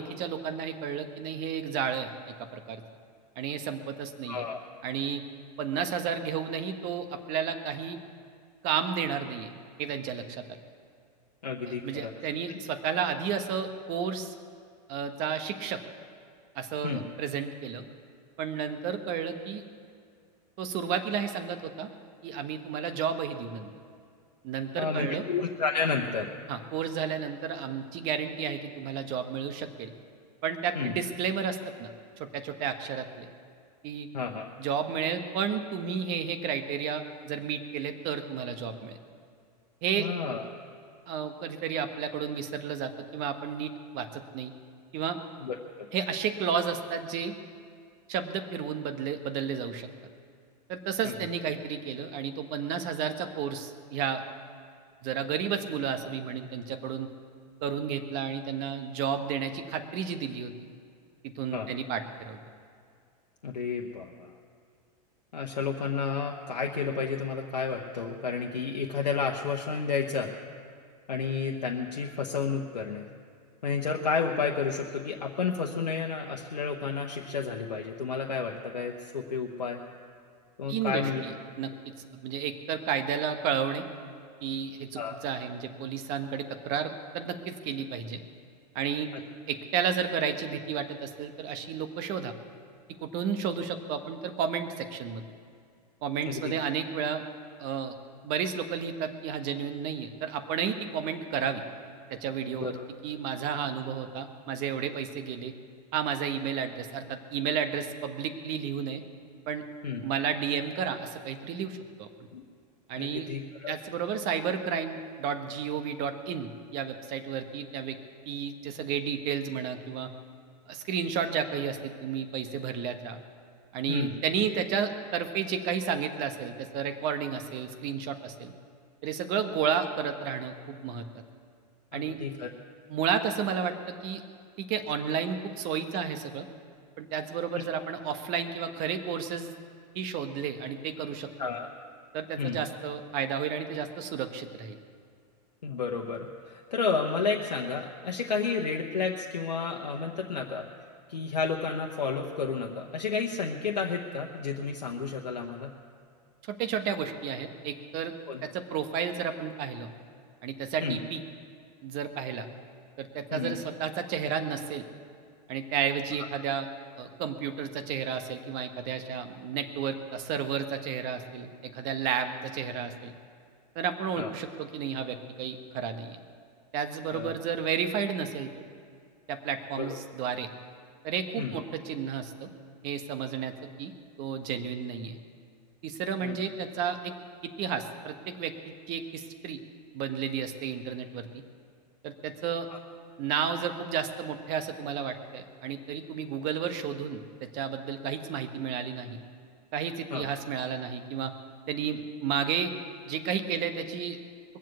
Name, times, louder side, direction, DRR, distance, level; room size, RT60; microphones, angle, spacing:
voice 1, 0.0-2.1 2.4-2.8 3.3-4.4 4.8-5.2 5.6-8.0 8.6-9.5 9.8-10.6 11.6-14.3 14.9-15.8 16.5-17.8 18.4-19.6 20.6-21.9 22.2-23.7 24.4-25.2 26.5-29.9 30.4-31.9 32.2-33.3 33.8-34.1 34.6-39.0 39.8-40.1 41.1-44.5 44.9-45.2 45.9-47.3 48.1-49.9 50.7-54.2 55.0-57.1 57.6-60.5 61.2-62.4 80.7-81.3 81.6-81.9 82.2-83.8 84.4-88.2 88.7-89.1 89.5-92.3 93.0-95.2 96.0-97.2 97.6-98.0 98.2-101.6 102.1-105.5 105.9-109.0 109.5-109.6 110.0-112.1 112.9-113.3 113.7-118.0 118.3-120.1 120.7-123.2 123.7-128.5 129.0-131.0 131.9-132.2 132.9-134.2 134.6-136.5 137.0-139.5 139.9-141.3 142.1-144.8 156.4-158.1 158.4-159.9 160.4-161.2 161.8-162.5 163.0-164.8 165.5-166.7 167.0-173.1 173.7-176.2 176.7-178.5 179.3-180.5 181.0-182.5 182.8-183.9 184.2-185.2 185.8-187.1 187.4-188.5 188.9-189.6 189.9-191.4 192.0-192.7 193.2-199.2 199.7-201.3 201.7-202.7 203.1-204.2, right 7 dB, 45° right, 8 dB, 1.4 m, -32 dB
voice 2, 4.3-4.6 11.4-12.1 16.8-17.0 24.8-26.3 30.7-31.0 34.1-34.5 40.0-40.5 45.4-45.9 51.0-51.1 61.5-61.7 63.4-64.3 65.3-70.3 71.1-73.1 73.6-79.8 80.6-81.2 85.0-85.1 96.3-96.5 102.6-102.8 109.8-110.0 112.3-112.4 113.0-113.7 123.9-124.1 131.9-132.5 141.4-141.7 142.4-142.6 145.6-150.7 151.1-155.7 158.3-158.4 160.8-161.0 163.3-163.6 174.2-174.3 177.1-177.3 179.8-180.0 181.4-181.6 186.2-186.4 192.7-192.8 200.1-200.3, left 5 dB, 80° left, 1 dB, 1.0 m, -31 dB
21.0 x 7.6 x 8.2 m, 2.2 s
hypercardioid pair, 100°, 21 cm